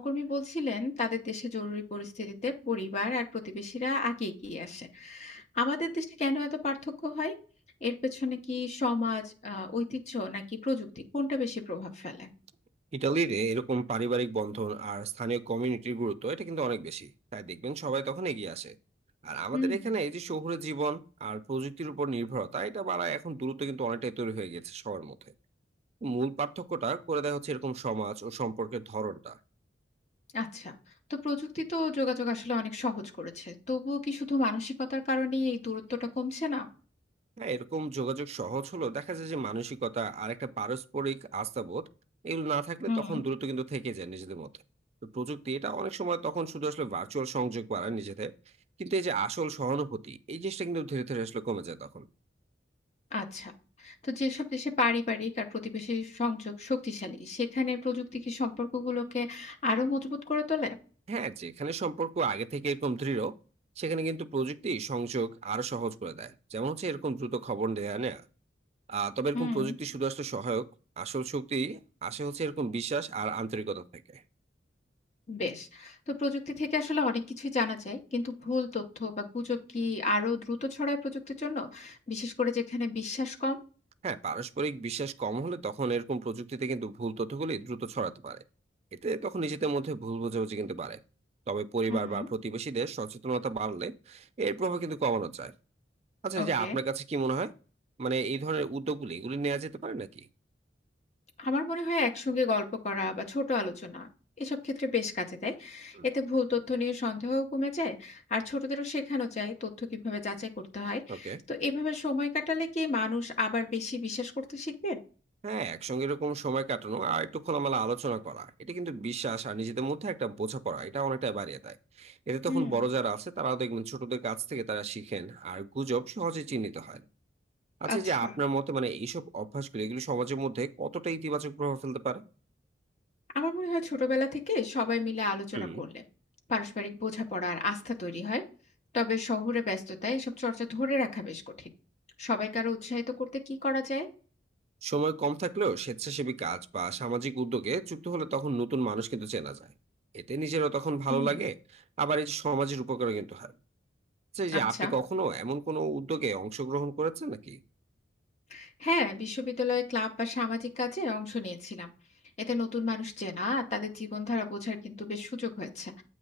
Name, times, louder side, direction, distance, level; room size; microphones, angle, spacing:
voice 1, 0.0-7.4 7.8-10.9 11.1-12.3 19.5-19.9 30.3-30.8 31.1-36.7 42.9-43.2 53.1-53.5 53.8-60.8 69.3-69.8 75.3-83.6 91.9-92.3 96.4-96.8 101.4-104.1 104.4-115.0 122.5-122.8 127.8-128.3 133.3-136.0 136.5-138.4 138.9-141.7 142.2-144.1 151.1-151.3 154.5-154.9 158.5-161.9 162.4-166.0, left 3 dB, 35° left, 0.8 m, -32 dB
voice 2, 12.9-18.7 19.2-25.2 26.0-29.4 37.4-41.8 42.2-44.5 45.1-48.3 48.8-52.1 61.1-63.3 63.8-68.2 68.9-70.7 71.0-73.8 74.1-74.2 84.0-88.4 88.9-91.0 91.5-95.5 96.2-97.5 98.0-100.3 111.1-111.4 115.4-127.0 127.8-132.2 135.5-135.8 144.8-149.7 150.1-153.5 154.3-157.6, right 4 dB, 35° right, 0.4 m, -32 dB
8.0 x 3.2 x 5.4 m
head